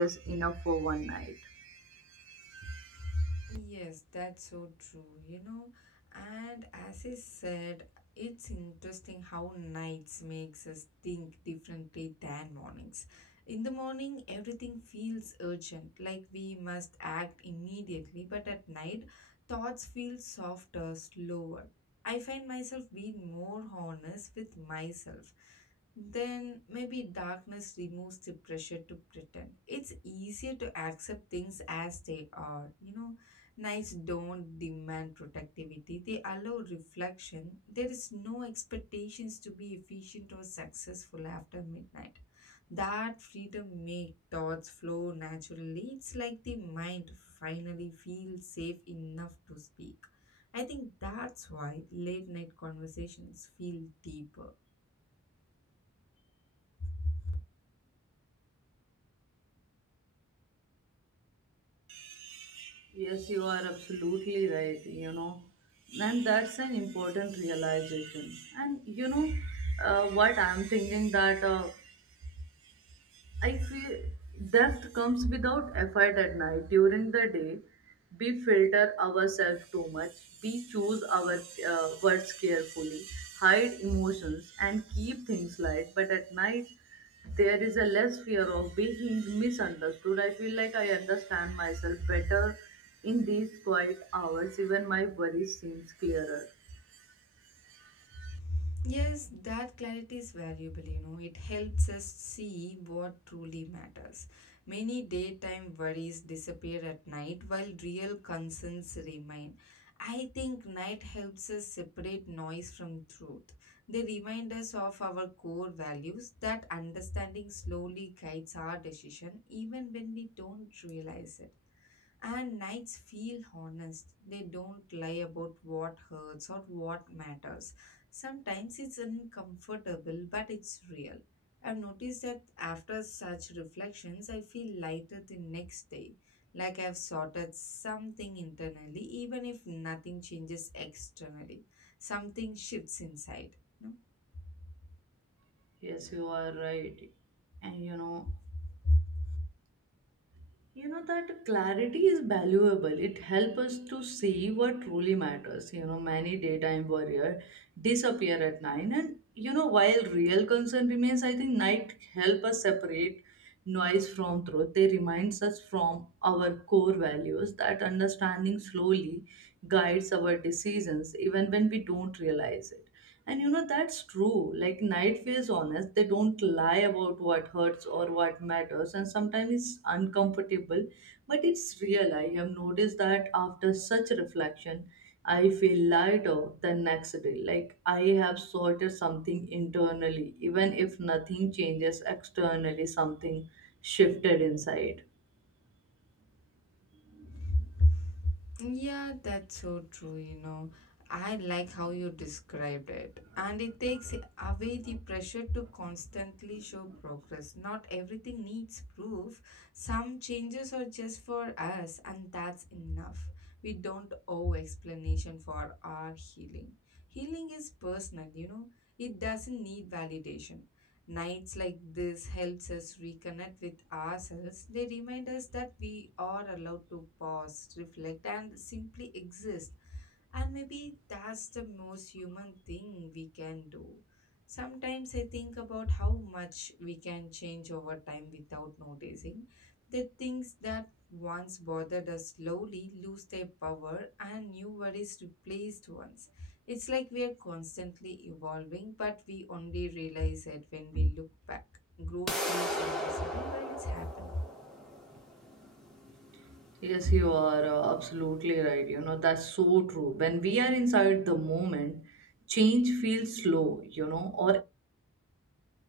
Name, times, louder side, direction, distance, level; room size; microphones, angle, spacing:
voice 1, 0.0-1.8 2.3-3.1 3.4-3.5 61.9-65.5 65.9-71.8 73.4-77.6 78.2-80.1 80.4-86.7 87.2-92.8 93.0-96.5 98.2-98.3 145.8-147.0 147.6-148.3 150.8-163.2 163.7-172.7 173.3-184.9 185.2-193.4 193.8-195.0 251.0-251.1 256.8-262.0 262.5-264.6, right 4 dB, 55° right, 0.5 m, -29 dB
voice 2, 3.5-7.8 8.2-21.7 22.0-25.6 26.0-42.1 42.4-47.2 47.4-49.9 50.5-54.5 98.4-121.4 121.9-131.2 131.6-136.1 136.5-143.5 143.8-144.0 145.8-146.7 148.8-149.0 197.4-198.1 198.6-203.1 203.4-216.7 217.1-218.7 219.0-220.6 221.1-234.0 234.5-251.6 252.0-254.4, left 2 dB, 70° left, 0.8 m, -39 dB
sound 1, 252.3-258.2, equal, ahead, 0.5 m, -37 dB
2.8 x 2.1 x 2.3 m
head